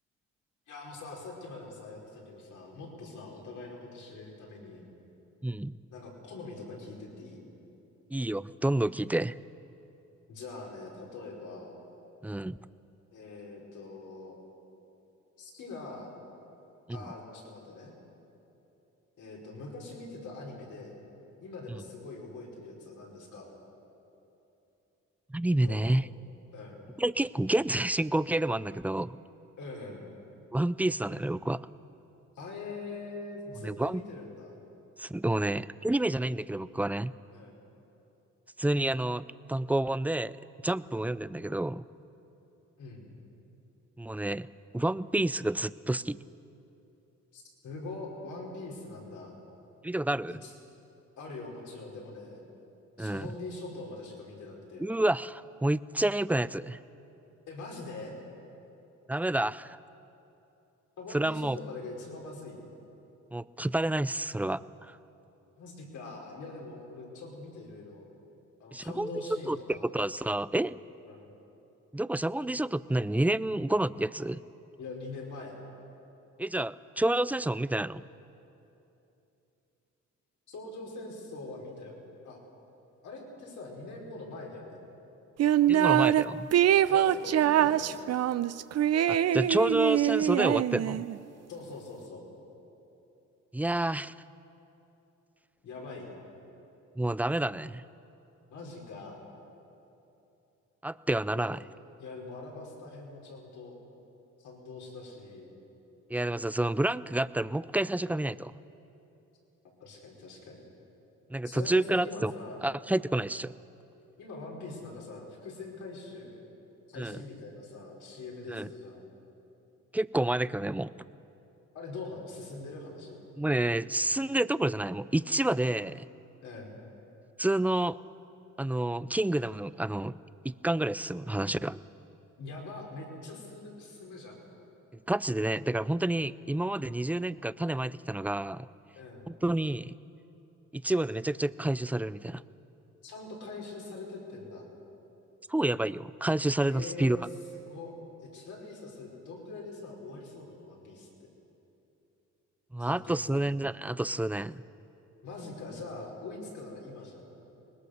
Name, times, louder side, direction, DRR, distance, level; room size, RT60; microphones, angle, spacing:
voice 1, 0.7-4.9 5.9-7.4 10.3-11.8 13.1-14.4 15.4-16.1 16.9-17.9 19.2-20.9 21.4-23.5 25.6-25.8 26.5-26.8 29.6-30.0 32.3-34.5 37.3-37.6 42.8-43.1 47.3-49.4 50.4-50.5 51.2-52.4 53.0-54.9 57.5-58.2 61.0-62.7 65.6-68.0 68.6-69.9 71.0-71.3 74.8-75.5 80.5-82.4 83.0-84.8 86.9-88.0 91.5-92.2 95.6-96.2 98.5-99.2 101.3-101.5 102.0-103.7 104.4-105.6 109.8-110.6 111.4-112.7 114.2-116.4 116.9-119.0 121.7-123.2 126.4-126.8 132.4-134.4 138.9-139.3 143.0-144.7 146.7-147.3 147.5-147.9 148.2-151.1 152.8-153.4 155.2-157.2, left 3 dB, 75° left, -2 dB, 5.1 m, -43 dB
voice 2, 5.4-5.8 8.1-9.4 12.2-12.6 16.9-17.0 25.3-26.1 27.0-29.2 30.5-31.7 33.6-34.0 35.0-37.1 38.6-40.4 40.6-41.8 44.0-44.5 44.7-46.2 49.8-50.4 53.0-53.3 54.8-56.8 59.1-59.8 61.1-61.6 63.3-65.0 68.7-69.1 69.5-70.8 71.9-74.4 76.4-78.0 85.7-86.5 89.1-91.0 93.5-94.2 97.0-97.8 100.8-101.6 106.1-108.5 111.3-112.3 112.6-113.5 117.0-117.2 118.5-118.7 119.9-120.9 123.4-126.1 127.4-128.0 128.6-130.2 130.4-131.8 135.1-138.7 139.3-140.0 140.7-142.4 145.5-147.2 152.7-154.6, right 1 dB, 5° right, 16 dB, 0.4 m, -29 dB
sound 1, 85.4-86.2 86.5-91.2, right 11 dB, 55° right, 0.6 m, -24 dB
23.5 x 20.5 x 6.7 m, 2.9 s
cardioid pair, 90°, 30 cm